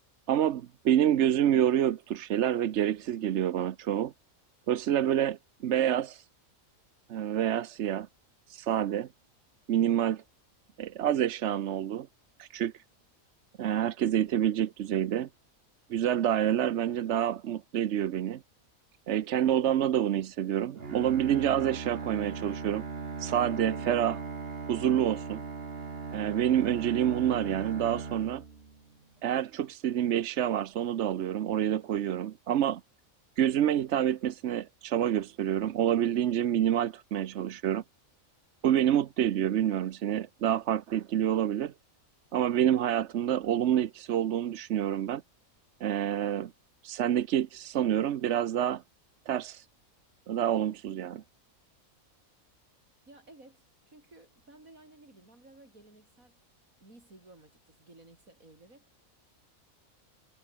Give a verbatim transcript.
Ama benim gözüm yoruyor bu tür şeyler ve gereksiz geliyor bana çoğu. Dolayısıyla böyle beyaz e, veya siyah, sade, minimal, e, az eşyanın olduğu, küçük, e, herkese yetebilecek düzeyde güzel daireler bence daha mutlu ediyor beni. E, kendi odamda da bunu hissediyorum. Olabildiğince az eşya koymaya çalışıyorum. Sade, ferah, huzurlu olsun. E, benim önceliğim bunlar yani. Daha sonra eğer çok istediğim bir eşya varsa onu da alıyorum. Oraya da koyuyorum. Ama gözüme hitap etmesine çaba gösteriyorum. Olabildiğince minimal tutmaya çalışıyorum. Bu beni mutlu ediyor. Bilmiyorum, seni daha farklı etkiliyor olabilir. Ama benim hayatımda olumlu etkisi olduğunu düşünüyorum ben. Ee, Sendeki etkisi sanıyorum biraz daha ters, daha olumsuz yani. Ya evet, çünkü ben de yani ne bileyim ben biraz böyle gelenekselliği seviyorum açıkçası, geleneksel evleri.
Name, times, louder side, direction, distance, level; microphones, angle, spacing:
voice 1, 0.3-4.1 4.7-6.3 7.1-8.1 8.5-9.1 9.7-10.2 10.8-12.1 12.4-12.8 13.6-15.3 15.9-18.4 19.1-22.8 23.2-24.2 24.7-25.4 26.1-28.4 29.2-32.8 33.4-37.8 38.6-41.7 42.3-45.2 45.8-46.5 46.8-48.8 49.3-49.7 50.3-51.2, right 10 dB, 60° right, 0.9 m, -27 dB
Bowed string instrument, 20.8-29.0, right 4 dB, 45° right, 2.0 m, -38 dB
voice 2, 53.1-56.4 56.8-59.1, right 2 dB, 80° right, 6.5 m, -56 dB
omnidirectional pair, 1.4 m